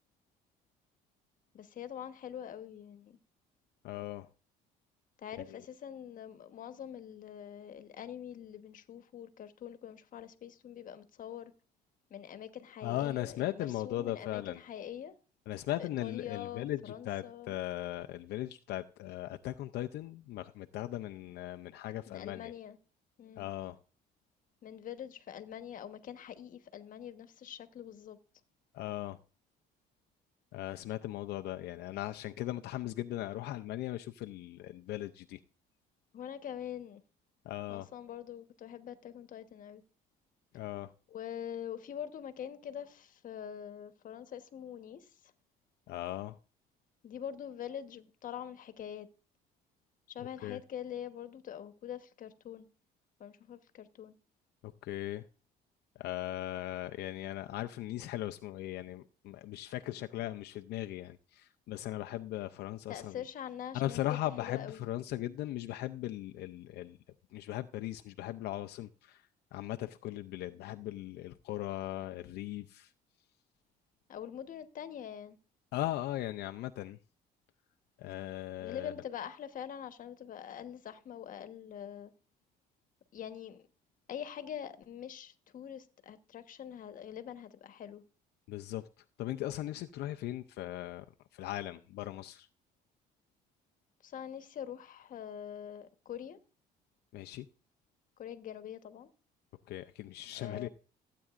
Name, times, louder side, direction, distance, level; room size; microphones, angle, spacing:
voice 1, 1.5-3.2 5.2-11.5 12.1-15.1 15.8-17.5 22.1-22.8 23.2-23.5 24.6-28.2 36.1-37.0 37.7-39.8 41.1-45.2 47.0-49.1 50.1-52.7 53.2-54.1 62.9-64.9 74.1-75.4 78.6-82.1 83.1-83.7 84.1-88.0 94.0-96.4 98.2-99.1 100.3-100.7, left 9 dB, 55° left, 1.2 m, -44 dB
voice 2, 3.8-4.3 5.4-5.6 12.8-14.6 15.5-22.5 23.4-23.8 28.7-29.2 30.5-35.4 37.4-37.9 40.5-40.9 45.9-46.4 50.4-50.6 54.6-55.2 56.0-63.2 63.7-67.0 67.3-72.9 75.7-77.0 78.0-78.9 88.5-91.1 91.3-92.5 97.1-97.5 99.7-100.7, left 14 dB, 75° left, 0.6 m, -38 dB
15.5 x 8.6 x 2.5 m
cardioid pair, 110°, 17 cm